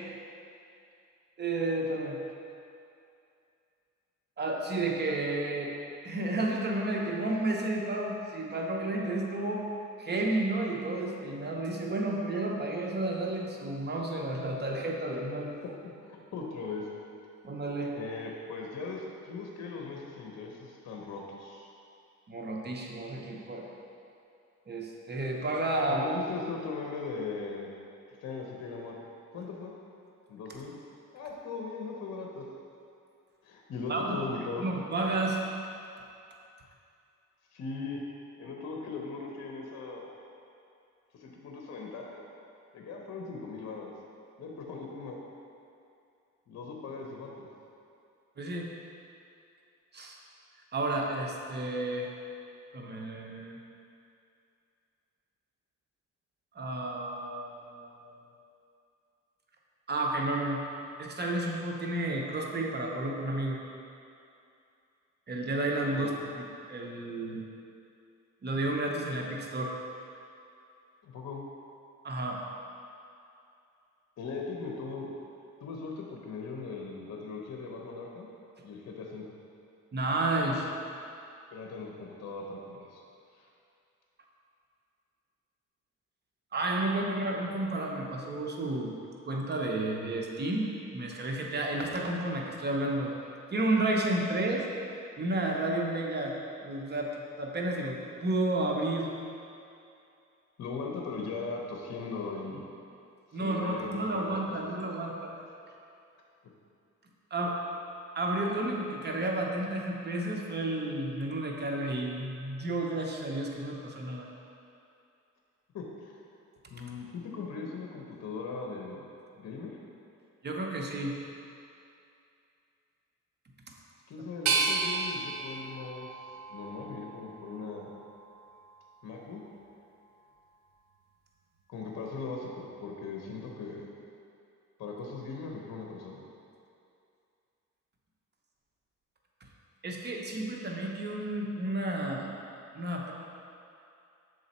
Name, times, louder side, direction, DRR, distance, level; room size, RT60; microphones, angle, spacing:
voice 1, 1.4-2.2 4.4-5.7 6.0-9.6 10.0-15.6 17.4-17.9 22.3-23.7 24.7-26.1 33.9-34.2 34.6-35.4 48.4-48.7 49.9-50.2 50.7-52.1 52.7-53.6 56.5-58.3 59.9-60.6 61.0-63.6 65.3-67.4 68.4-69.8 72.0-72.4 79.9-80.7 86.5-88.9 89.3-93.1 93.5-94.7 95.2-96.3 96.6-99.1 103.3-105.3 107.3-107.6 108.1-114.3 120.4-121.1 139.8-142.3 142.7-143.1, right 2 dB, 35° right, 0 dB, 0.8 m, -31 dB
voice 2, 15.8-16.9 17.9-21.7 25.9-27.7 28.2-29.0 29.3-29.7 30.3-30.7 31.1-32.4 33.4-34.6 37.5-38.0 38.4-40.1 41.1-42.2 42.7-43.9 44.4-45.2 46.5-47.5 65.9-66.1 71.0-71.4 74.2-75.3 75.6-78.3 78.6-79.3 81.5-83.0 83.4-83.5 100.6-102.7 103.3-104.4 115.7-116.2 116.7-119.1 119.3-119.8 124.1-126.1 126.5-127.9 129.0-129.4 131.7-133.9 134.8-136.2, left 4 dB, 60° left, 0 dB, 0.8 m, -39 dB
sound 1, 124.5-127.4 127.9-128.7, right 4 dB, 70° right, 0.7 m, -33 dB
6.4 x 4.0 x 4.2 m, 2.5 s
cardioid pair, 90°, 30 cm